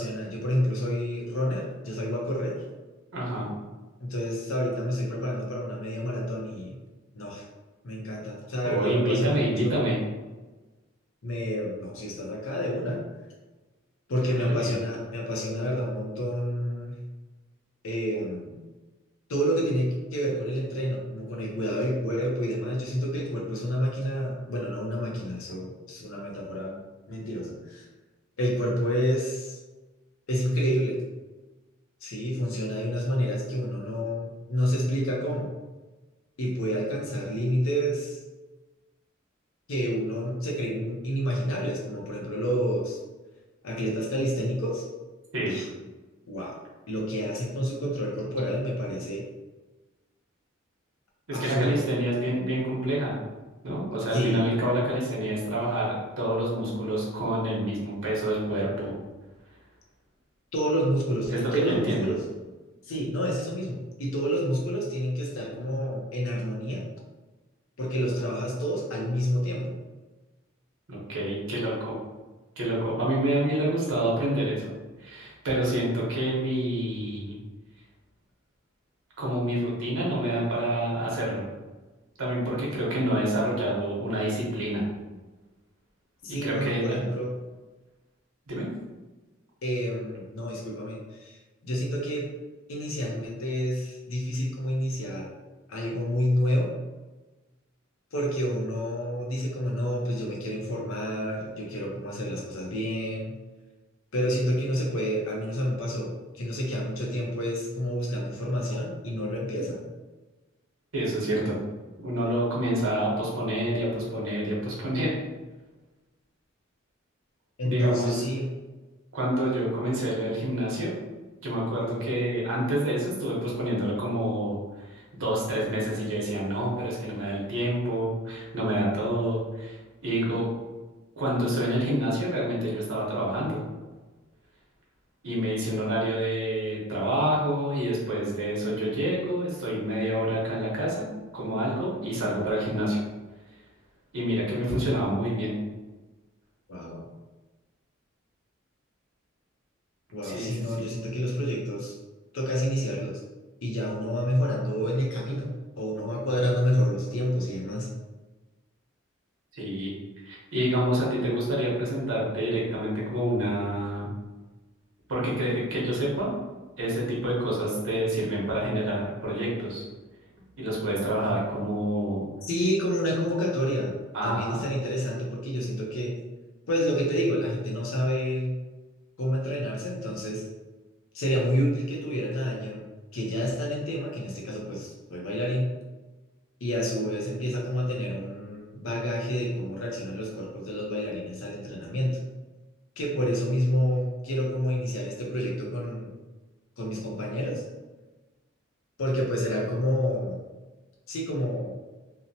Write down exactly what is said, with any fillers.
Yo, por ejemplo, soy runner, yo salgo a correr, Ajá. entonces ahorita me estoy preparando para una media maratón y no, me encanta. O sea, de verdad me apasiona Invítame, mucho. invítame. Me, no, si estás acá de una, porque me Dale. apasiona, me apasiona, de verdad, un montón em, todo lo que tiene que ver con el entreno, como con el cuidado del cuerpo y demás. Yo siento que el cuerpo es una máquina, bueno, no una máquina, eso es una metáfora mentirosa. El cuerpo es, es increíble, sí, funciona de unas maneras que uno no, no se explica cómo y puede alcanzar límites que uno se creen inimaginables, como por ejemplo los atletas calisténicos. Sí. Wow, lo que hacen con su control corporal me parece, Es que la ajá, calistenia es bien, bien compleja, ¿no? O sea, al final y al sí, cabo la calistenia es trabajar todos los músculos con el mismo peso del cuerpo. todos los músculos Es y lo que todos yo los entiendo. músculos, sí, no, es eso mismo. Y todos los músculos tienen que estar como en armonía porque los trabajas todos al mismo tiempo. Ok, qué loco, qué loco. A mí me hubiera gustado aprender eso, pero siento que mi, como mi rutina no me da para hacerlo. También porque creo que no he desarrollado una disciplina. Y Sí, creo no, yo por que, ejemplo, dime. em, no, discúlpame, yo siento que inicialmente es difícil como iniciar algo muy nuevo porque uno dice como no, pues yo me quiero informar, yo quiero cómo hacer las cosas bien, pero siento que uno se puede, al menos a mí me pasó, que uno se queda mucho tiempo es como buscando información y no lo empieza. Sí, eso es cierto. Uno lo comienza a posponer y a posponer y a posponer. Entonces Digamos, sí, cuando yo comencé a ir al gimnasio, yo me acuerdo que antes de eso estuve posponiéndolo como dos, tres meses y yo decía, no, pero es que no me da el tiempo, no me da todo. Y digo, cuando estoy en el gimnasio realmente yo estaba trabajando y me hice un horario de trabajo y después de eso yo llego, estoy media hora acá en la casa, como algo y salgo para el gimnasio. Y mira que me funcionaba muy bien. wow, wow, Sí, sí, sí, no, yo sí. siento que los proyectos tocas iniciarlos y ya uno va mejorando en el camino o uno va cuadrando mejor los tiempos y demás. Sí. Y digamos, a ti te gustaría presentarte directamente como una, porque que, que yo sepa, ese tipo de cosas te sirven para generar proyectos y los puedes trabajar como, Sí, como una convocatoria también ajá, estaría interesante porque yo siento que, pues lo que te digo, la gente no sabe cómo entrenarse, entonces sería muy útil que tuvieran a alguien que ya está en el tema, que en este caso pues soy bailarín, y a su vez empieza como a tener un bagaje de cómo reaccionan los cuerpos de los bailarines al entrenamiento, que por eso mismo quiero como iniciar este proyecto con, con mis compañeros, porque pues será como, sí, como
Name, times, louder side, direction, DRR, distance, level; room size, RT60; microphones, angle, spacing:
voice 1, 0.0-2.6 4.0-6.8 7.1-7.4 7.8-9.8 11.2-13.0 14.1-16.9 17.8-18.6 19.3-26.8 27.1-27.9 28.4-29.6 30.3-31.0 32.0-35.5 36.4-38.2 39.7-43.0 43.6-44.9 45.5-45.7 46.3-46.6 46.9-49.3 51.3-51.8 54.1-54.4 60.5-62.2 62.8-66.9 67.8-69.7 86.2-87.3 89.6-91.0 91.2-91.4 91.6-92.3 92.7-95.3 95.7-96.7 98.1-103.3 104.1-109.8 117.6-118.5 146.7-147.0 150.1-152.0 152.3-153.2 153.6-155.5 155.8-157.9 172.4-173.9 174.2-176.1 176.7-178.5 179.2-180.5 181.1-182.8 183.1-185.7 186.6-192.2 193.0-196.1 196.8-197.6 199.0-200.4 201.1-201.7, equal, 85° left, -1 dB, 0.6 m, -29 dB
voice 2, 3.1-3.5 8.6-9.9 14.2-14.8 45.3-45.5 51.3-53.1 53.6-58.9 61.3-62.1 70.9-72.0 72.6-74.7 75.0-77.4 79.2-81.5 82.2-84.8 86.3-87.1 88.5-88.7 110.9-111.6 112.0-115.1 117.6-118.2 119.1-120.9 121.4-129.8 130.0-130.5 131.2-133.6 135.2-141.0 141.3-143.0 144.1-145.5 150.2-150.7 159.5-159.9 160.2-164.1 165.1-166.3 166.8-169.8 170.6-172.3 174.1-174.6, right 1 dB, 90° right, -4 dB, 0.9 m, -28 dB
2.8 x 2.1 x 2.7 m, 1.2 s
head